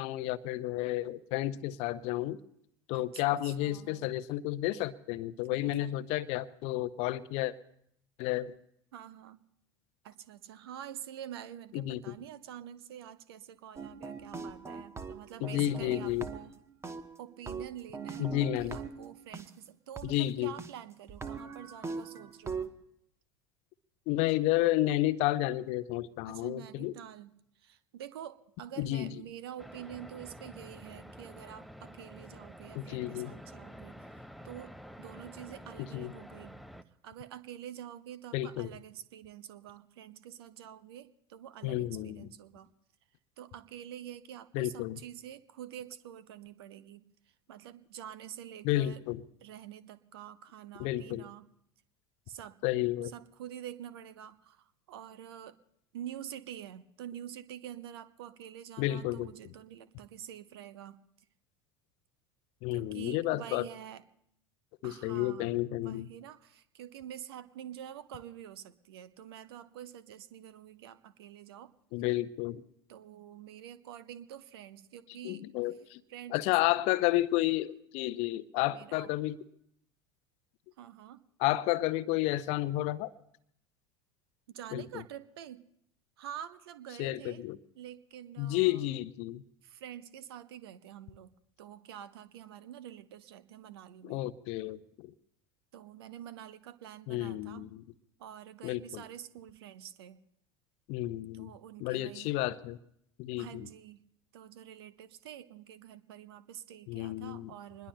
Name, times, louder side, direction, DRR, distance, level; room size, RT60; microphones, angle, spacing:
voice 1, 0.0-2.4 2.9-7.5 8.2-8.5 11.7-12.0 15.4-16.3 18.2-18.8 20.0-20.5 24.1-26.9 28.8-29.1 32.7-33.3 35.9-36.1 38.3-38.7 41.6-42.3 44.5-45.0 48.6-49.2 50.8-51.2 52.6-53.1 58.8-59.3 62.6-63.7 64.8-66.1 71.9-72.6 75.2-76.0 76.3-79.4 81.4-83.1 84.7-85.0 87.0-87.6 88.4-89.4 94.0-95.1 97.1-97.8 98.6-99.0 100.9-101.5 101.8-102.8 103.2-103.7 106.9-107.5, left 16 dB, 50° left, 14 dB, 0.6 m, -31 dB
voice 2, 2.9-4.1 5.4-5.9 8.9-9.4 10.0-16.6 17.2-18.3 18.6-22.7 26.3-36.6 37.0-42.7 43.4-49.0 49.4-51.5 52.3-52.6 53.0-55.6 55.9-61.0 62.7-64.0 64.8-71.7 72.9-75.4 76.1-76.8 78.7-79.1 80.8-81.2 84.5-85.6 86.2-87.4 87.8-88.9 89.6-94.3 95.7-97.7 98.2-100.2 101.3-102.3 103.4-104.0 104.3-107.9, right 10 dB, 65° right, 15 dB, 0.7 m, -47 dB
sound 1, 13.8-16.6 16.8-19.5 20.0-20.1 20.6-20.7 21.1-22.7, right 5 dB, 20° right, 1.0 m, -41 dB
sound 2, 29.6-36.8, equal, ahead, 0.6 m, -49 dB
25.0 x 21.0 x 2.2 m, 0.73 s
figure-of-eight pair, 75°, 14 cm